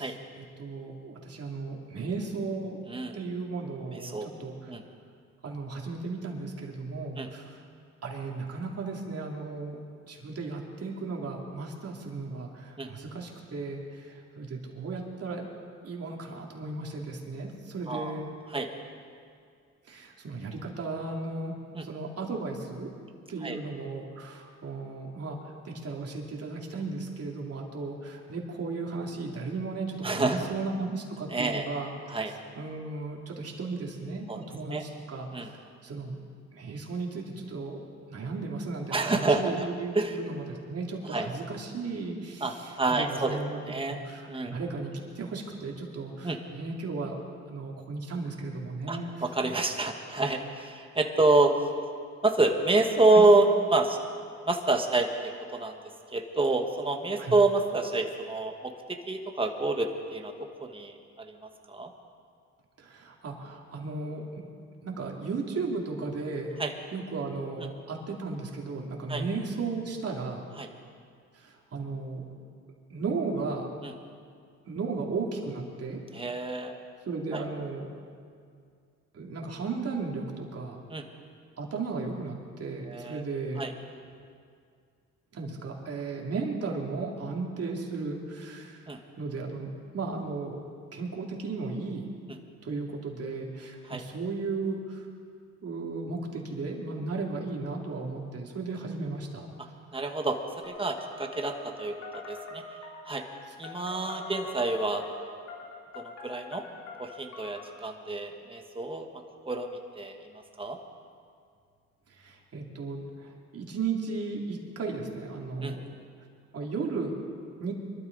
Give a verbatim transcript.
はい。えっと、私、あの、瞑想ってうん。いうもの瞑想。をちょっと、うん。あの、始めてみたんですけれども、うん。あれ、なかなかですね、あの、自分でやっていくのが、マスターするのがうん。難しくて、それでどうやったらいいものかなと思いましてですね。それああ、ではい。そのやり方の、うん。そのアドバイスっていはい。うのを、お、まあ、できたら教えていただきたいんですけれども、あと、ね、こういう話、誰にもね、ちょっと話せそうな話とかっええ、ていうのが、はい。うーん、ちょっと人にですね、ま、そうです友ね。達とか、うん。その瞑想についてちょっと悩んでますなんて話を振るのもですね、ちょっとはい。恥ずかしいあ、はい、そうですのがあるのと、ね。うん。誰かに聞いて欲しくて、ちょっとうん。ね、今日は、あの、ここに来たんですけれどもあ、ね。分かりました。はい。えっと、まず瞑はい。想、まあ、しマスターしたいっていうことなんですけど、その瞑はい。想をマスターしたい、その目的とかゴールっていうのはどこにありますか？あ、あの、ん、なんか YouTube とかで、はい。よくあうん。の、あってたんですけど、なんかはい。瞑想したらはい。あの、脳がうん。脳が大きくなって、へえ、それではい。あのう、なんか判断力とか、うん。頭が良くなって、それへえ、はでい。なんですか、ええ、メンタルも安定するうん。ので、あの、まあ、あの、健康的にもいいうん。ということで、ま、はい。そういう、う、目的で、ま、なればいいなとは思って、それで始めました。あ、なるほど。それがきっかけだったということですね。はい。今現在はどのくらいの、こう、頻度や時間で瞑想を、ま、試みていますか？えっと、いちにちいっかいですね。あうん。の、ま、夜に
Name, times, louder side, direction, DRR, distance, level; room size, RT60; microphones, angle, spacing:
voice 1, 0.0-2.8 3.1-4.7 5.4-7.6 8.0-9.8 10.0-15.4 15.8-18.2 19.9-21.5 21.8-22.9 23.3-31.9 32.5-36.2 36.5-37.8 38.1-43.6 43.9-47.2 47.5-49.2 53.1-53.3 57.2-57.3 62.8-64.4 64.8-66.5 66.9-70.4 71.3-72.2 72.9-73.7 74.6-76.0 77.0-77.9 79.1-80.8 81.6-83.7 85.3-88.9 89.2-90.6 90.9-92.1 92.6-95.0 95.6-99.5 112.2-115.8 116.5-117.2 117.6-117.7, right 3 dB, 50° right, -1 dB, 2.8 m, -35 dB
voice 2, 2.9-3.2 3.9-4.3 4.7-4.8 7.2-7.3 12.8-12.9 17.9-18.2 18.5-18.7 21.7-21.8 23.4-23.6 30.0-30.5 31.3-31.7 32.1-32.3 34.3-34.8 35.3-35.5 38.9-39.7 39.9-40.2 41.1-41.3 42.4-44.0 44.3-44.5 46.2-46.4 48.9-51.6 52.2-54.0 54.4-55.7 56.1-61.4 61.7-61.9 66.6-66.7 67.6-67.7 69.1-69.2 70.6-70.7 73.8-73.9 76.1-76.7 77.3-77.4 80.9-81.0 82.8-83.2 83.6-83.7 88.9-89.0 93.9-94.0 99.9-102.6 103.1-103.2 103.6-105.0 105.9-106.6 107.0-109.1 109.4-110.8 115.6-115.7, right 2 dB, 15° right, 4 dB, 1.5 m, -28 dB
sound 1, 100.6-107.8, left 4 dB, 70° left, 3.7 m, -44 dB
23.5 x 13.0 x 4.0 m, 2.2 s
cardioid pair, 90°, 30 cm